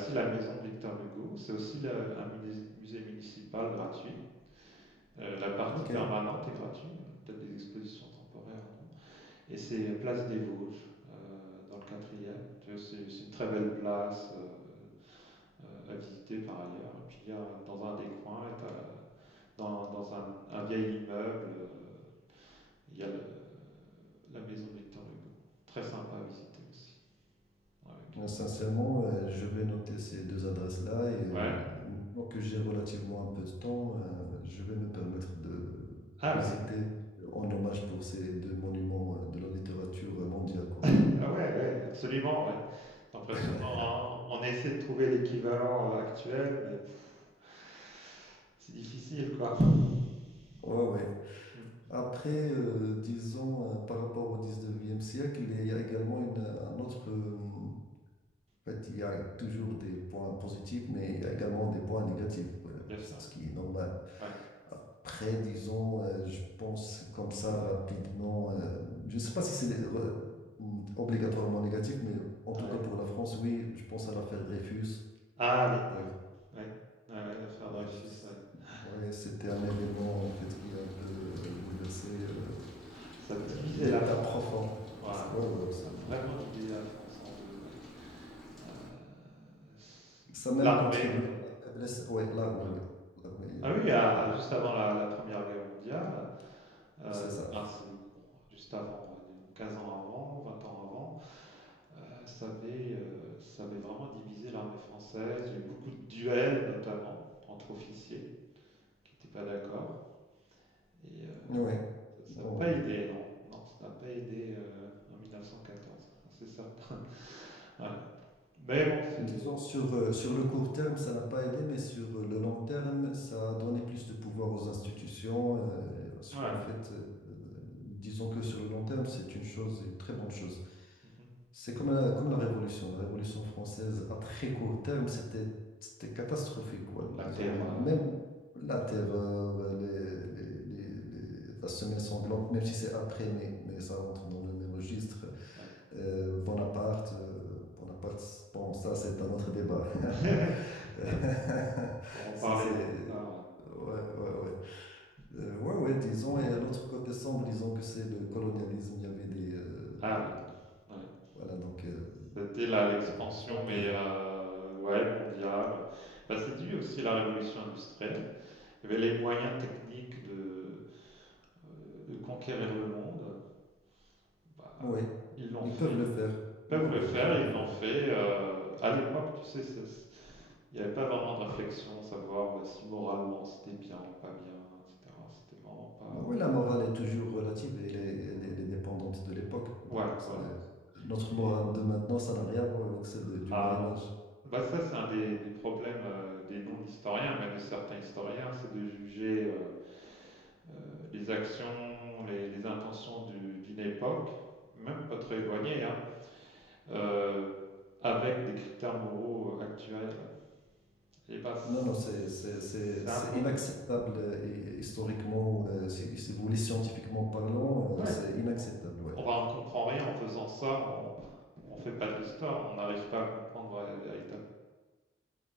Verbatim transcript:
C'est la maison de Victor Hugo. C'est aussi le- un musée, musée municipal gratuit. Euh, la partie Ok. permanente est gratuite, peut-être des expositions temporaires, non. Et c'est place des Vosges, euh, dans le quatrième. Tu vois, C'est c'est une très belle place euh, euh, à visiter par ailleurs. Et puis il y a dans un des coins, et t'as- dans, dans un, un vieil immeuble, euh, il y a le- la maison de Victor Hugo. Très sympa à visiter aussi. Ouais. Bon, sincèrement, euh, je vais noter ces deux adresses-là et Ouais. euh, maintenant que j'ai relativement un peu de temps, euh, je vais me permettre de Ah ouais. visiter en hommage pour ces deux monuments euh, de la littérature mondiale, quoi. Ah ouais, ouais, absolument, ouais. C'est impressionnant, hein. On essaie de trouver l'équivalent euh, actuel, mais pff, c'est difficile, quoi. Ouais, ouais. Mm. Après, euh, disons, euh, par rapport au dix-neuvième siècle, il y a également une, un autre, euh, en fait, il y a toujours des points positifs, mais il y a également des points négatifs, ouais, Bien c'est sûr. ce qui est normal. Ouais. Après, disons, euh, je pense comme ça rapidement, euh, je ne sais pas si c'est euh, obligatoirement négatif, mais en tout cas Ouais. pour la France, oui, je pense à l'affaire Dreyfus, Ah oui. par exemple. Ouais. Ouais, ouais, l'affaire Euh, Dreyfus, ouais. ouais, c'était un événement en fait qui a un peu euh, bouleversé euh, Ça euh, divisait la l'État France. profond. Ouais. Ouais, ouais, Ça a vraiment divisé la France en deux. Ouais. ça a Euh, même L'armée. contribué à la faiblesse. Ouais, l'armée, Ouais. oui. L'armée, Ah oui, à- juste avant la, la Première Guerre mondiale, c'est euh, ça. enfin, c'est- bon, juste avant, ouais, disons quinze ans avant, vingt ans avant, euh, ça avait, euh, ça avait vraiment divisé l'armée française. Il y a eu beaucoup de duels, notamment, entre officiers qui n'étaient pas d'accord. Et euh, Ouais. ça n'a pas Bon, aidé, non. Non, ça n'a pas aidé euh, en mille neuf cent quatorze, ça, c'est certain. Ouais. Mais bon, c'est... disons, sur, euh, sur le court terme, ça n'a pas aidé, mais sur euh, le long terme, ça a donné plus de pouvoir aux institutions. Euh, parce qu'en Ouais. fait, euh, disons que sur le long terme, c'est une chose, une très bonne chose. Mhm. C'est comme la, comme la Révolution. La Révolution française, à très court terme, c'était, c'était catastrophique, quoi. La Disons, terreur. même la terreur, les, les- les- les- la semaine sanglante, même si c'est après, mais, mais ça rentre dans le même registre. Ouais. Euh, Bonaparte, euh, Bonaparte, bon, ça c'est un autre débat. On pourra en Ça parler plus c'est, tard. Ouais. ouais, ouais, ouais. Euh, ouais, ouais, disons, et à l'autre côté sombre, disons que c'est le colonialisme, il y avait des, Ah oui. euh, Ouais. voilà, donc, euh, C'était là l'expansion, donc, mais euh, euh, ouais, mondiale. Bah, c'est dû aussi à la révolution industrielle. Il y avait les moyens techniques de, euh, de conquérir le monde. Bah, ouais, ils l'ont ils peuvent fait. le faire. Ils peuvent Ouais, le ouais, ils faire, peuvent le ils l'ont faire. fait. Euh, à l'époque, tu sais, ça- il n'y avait pas vraiment de réflexion, savoir euh, si moralement c'était bien ou pas bien, et cetera. C'était vraiment pas. Oui, la morale est toujours relative et elle est, elle est- elle est dépendante de l'époque. Donc, Ouais, voilà. c'est- notre morale de maintenant, ça n'a rien à voir avec celle de- du Ah Moyen non. Âge. Bah ça, c'est un des, des problèmes euh, des non-historiens, même de certains historiens, c'est de juger euh, euh, les actions, les, les intentions du- d'une époque, même pas très éloignée, hein, euh, avec des critères moraux actuels. Et bah, Non, non, c'est c'est- c'est- c'est un c'est problème. inacceptable euh, et historiquement, euh, si, si vous voulez scientifiquement parlant, euh, Ouais. c'est inacceptable, ouais. On va, on comprend rien en faisant ça, on, on fait pas de l'histoire, on n'arrive pas à comprendre vrai- véritablement.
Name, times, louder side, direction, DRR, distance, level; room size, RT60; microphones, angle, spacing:
voice 1, 0.0-4.2 4.6-4.9 5.1-18.9 19.2-21.9 22.3-23.5 24.3-25.3 25.7-26.9 27.8-28.0 31.3-31.6 36.2-36.6 40.8-50.6 51.5-51.7 62.9-63.2 64.2-64.3 72.5-72.8 75.4-75.8 76.5-76.7 77.1-78.9 82.9-84.3 85.0-85.3 86.0-87.7 88.0-90.2 90.6-91.2 92.6-92.7 93.6-98.2 98.5-107.2 107.4-108.2 109.3-109.9 111.0-111.5 112.6-116.0 116.2-118.0 118.6-119.5 126.3-126.6 131.2-131.3 137.2-137.9 145.6-145.7 150.1-151.1 152.1-153.4 156.3-156.6 160.0-160.3 160.9-161.1 162.4-171.3 171.6-173.4 174.6-174.9 175.4-176.0 176.7-185.4 185.6-186.3 189.9-190.5 191.3-191.4 193.5-193.9 194.4-204.4 204.7-206.0 206.2-207.5 208.0-210.3 211.3-211.7 213.0-213.5 217.9-218.2 218.6-218.7 219.2-224.4, right 1 dB, 35° right, -1 dB, 0.6 m, -36 dB
voice 2, 5.7-6.0 28.1-36.0 36.2-36.9 37.2-40.8 43.3-43.9 50.6-51.6 51.9-57.7 58.7-64.8 65.0-70.2 70.6-75.0 75.9-76.0 77.7-78.2 78.8-84.7 85.1-86.2 90.3-91.2 91.6-92.8 93.2-93.6 94.1-94.2 97.1-97.5 111.5-111.8 112.3-112.7 119.2-130.9 131.5-135.5 135.8-138.1 138.5-150.2 150.5-153.2 153.6-160.0 161.3-162.4 163.5-163.9 174.8-175.1 175.6-176.4 176.7-177.7 186.1-190.0 190.3-190.6 190.9-194.0 195.3-195.4 211.6-219.2, left 1 dB, 50° left, 1 dB, 0.6 m, -36 dB
Rain, 79.5-88.9, equal, ahead, 0.6 m, -50 dB
3.8 x 3.0 x 3.3 m, 1.2 s
head